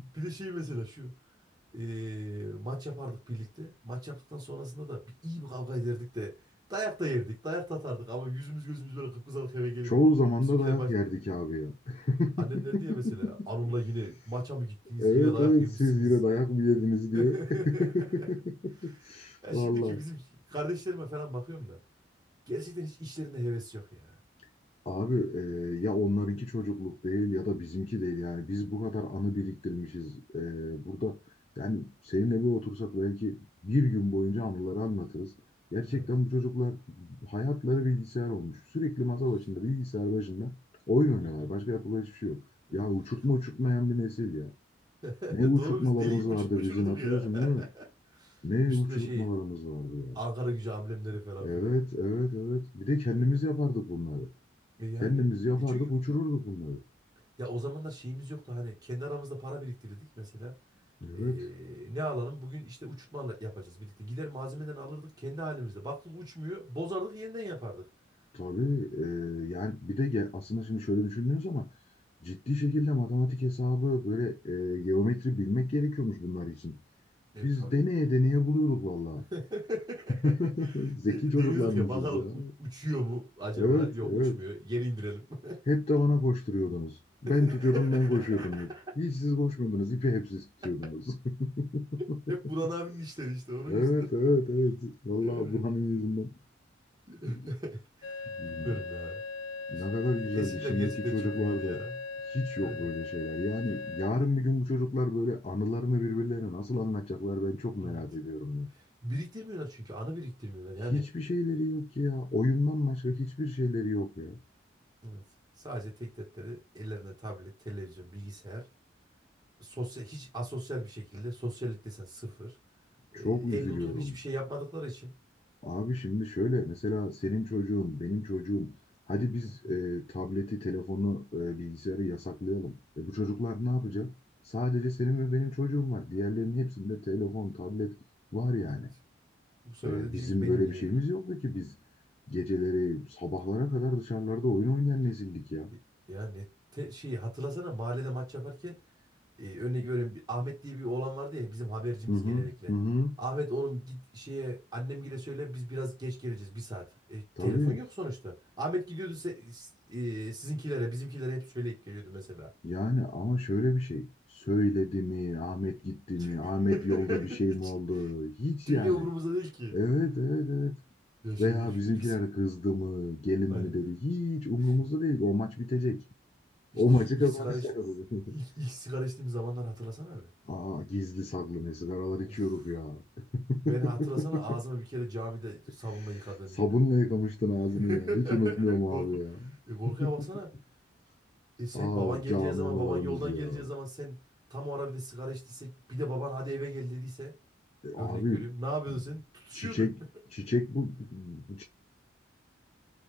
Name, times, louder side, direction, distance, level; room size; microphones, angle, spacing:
voice 1, 0.1-1.1 1.7-6.3 6.7-10.0 10.6-10.9 12.4-16.1 17.1-18.3 19.4-20.2 20.5-21.8 22.5-24.1 35.9-36.1 42.7-42.8 45.0-47.9 48.1-48.4 48.6-49.3 50.1-51.7 53.1-53.4 54.8-55.2 55.7-56.2 57.4-60.5 61.1-67.8 77.3-77.8 79.3-80.7 81.1-85.6 87.3-88.6 92.3-94.1 95.2-95.6 97.1-99.2 99.8-99.9 100.3-102.0 102.6-102.9 107.8-108.0 109.0-111.0 115.0-115.2 115.6-118.7 119.6-122.6 123.1-125.1 133.8-134.0 138.6-138.8 139.6-140.9 145.7-145.8 146.1-146.4 146.7-148.8 149.4-152.7 153.2-162.5 166.2-167.7 168.7-169.8 171.2-172.2 173.5-173.7 174.6-174.7 176.7-176.8 177.4-177.7 178.3-180.3 182.2-182.4 183.6-186.7 187.7-189.1 189.7-190.5 191.6-194.2 194.5-197.3 197.9-199.9, equal, 20° right, 1.4 m, -37 dB
voice 2, 9.8-13.5 15.0-20.0 24.9-31.2 31.6-35.3 35.7-40.6 40.9-42.4 42.7-44.5 45.3-47.6 48.4-50.2 51.4-54.3 55.0-56.8 61.0-61.5 68.3-71.7 72.2-76.8 77.4-79.2 80.2-82.5 83.6-84.4 85.7-92.2 93.7-96.3 97.3-97.5 98.4-98.8 99.7-101.8 102.3-108.7 110.8-114.4 123.1-124.2 125.6-128.8 129.1-134.1 134.4-138.0 138.3-138.9 139.8-141.8 142.3-145.7 152.1-153.2 157.4-157.8 162.6-169.1 169.7-170.8 171.4-176.0 176.7-178.3 180.5-184.6 185.9-189.6 189.9-190.3 191.7-193.7 197.8-198.5 199.5-199.9 200.3-201.6, left 2 dB, 30° left, 0.4 m, -30 dB
sound 1, 98.0-104.1, left 4 dB, 85° left, 0.5 m, -39 dB
4.3 x 3.5 x 3.3 m
head